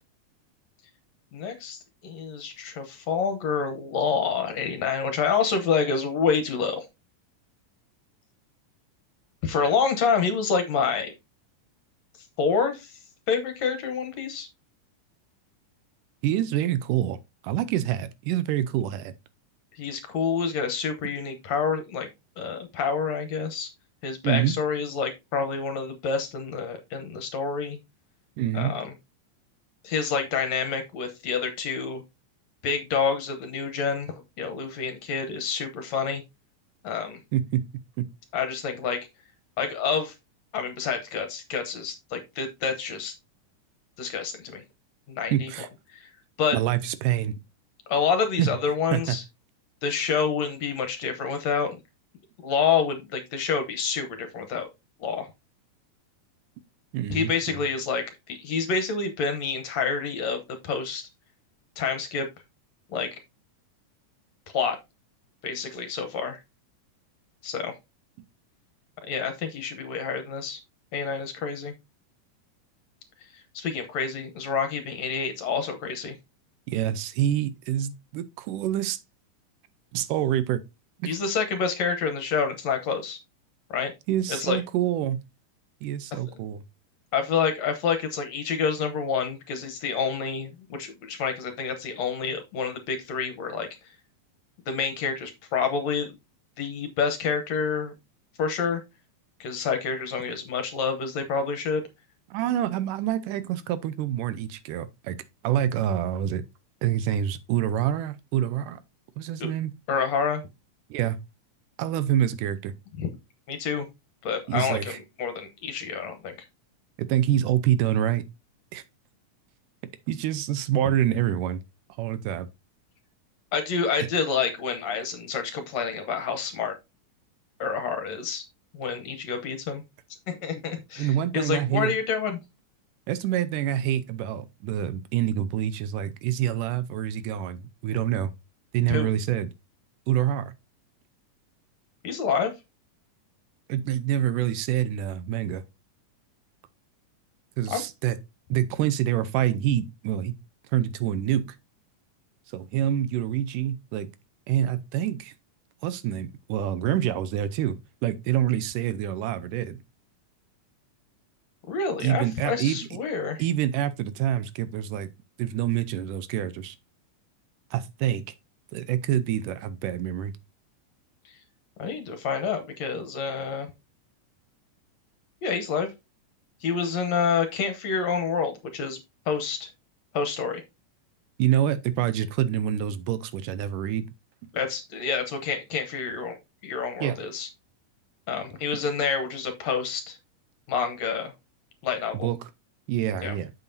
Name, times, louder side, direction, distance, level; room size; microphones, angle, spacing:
voice 1, 1.3-6.9 9.4-11.1 12.4-12.9 13.3-14.5 19.8-22.1 22.4-23.7 24.0-27.8 28.5-28.9 29.8-32.0 32.6-36.2 36.8-37.2 38.3-39.0 39.6-40.1 40.5-43.1 44.0-44.6 45.1-45.5 45.9-46.1 46.4-46.6 47.9-49.2 49.8-51.8 52.4-54.7 55.0-55.3 57.1-61.1 61.8-62.3 62.9-63.1 64.5-64.8 65.4-66.4 67.4-67.7 69.1-70.6 70.9-71.7 73.3-76.1 81.0-83.2 83.7-83.9 84.4-84.6 87.1-93.7 94.7-96.1 96.6-97.9 98.4-98.8 99.4-101.8 109.4-109.5 109.9-110.4 113.0-113.1 113.5-113.9 114.2-116.3 123.5-126.7 127.6-128.5 128.7-129.8 130.3-132.4 138.9-139.1 142.0-142.5 147.7-147.8 161.7-163.4 171.8-173.7 175.4-175.9 176.6-179.0 179.3-179.7 180.1-180.6 184.5-186.4 186.6-187.5 188.3-190.2 190.7-191.3 191.8-192.3 193.2-193.3, left 6 dB, 65° left, 1.9 m, -28 dB
voice 2, 16.2-17.2 17.4-19.1 24.2-24.6 28.4-28.8 37.3-37.6 38.0-38.1 45.3-45.7 46.5-47.3 48.4-48.5 48.9-49.2 56.9-57.6 76.7-79.0 79.9-80.6 81.0-81.2 84.1-85.2 85.8-86.6 102.3-105.2 105.4-106.4 106.8-108.8 109.2-109.7 110.9-111.2 111.8-112.7 114.5-115.0 117.0-118.2 118.7-118.8 120.1-121.6 122.0-122.5 131.0-131.9 133.1-138.3 138.7-139.5 140.1-140.5 143.7-145.6 147.6-148.2 148.5-150.3 150.7-151.5 152.5-154.1 154.5-155.3 155.8-157.8 158.0-159.8 162.0-162.8 163.4-165.1 165.4-166.8 167.7-168.2 168.7-170.3 181.4-184.1 187.0-187.2 192.2-192.5 192.9-193.5, right 11 dB, 80° right, 2.2 m, -26 dB
8.2 x 7.0 x 2.7 m
omnidirectional pair, 3.8 m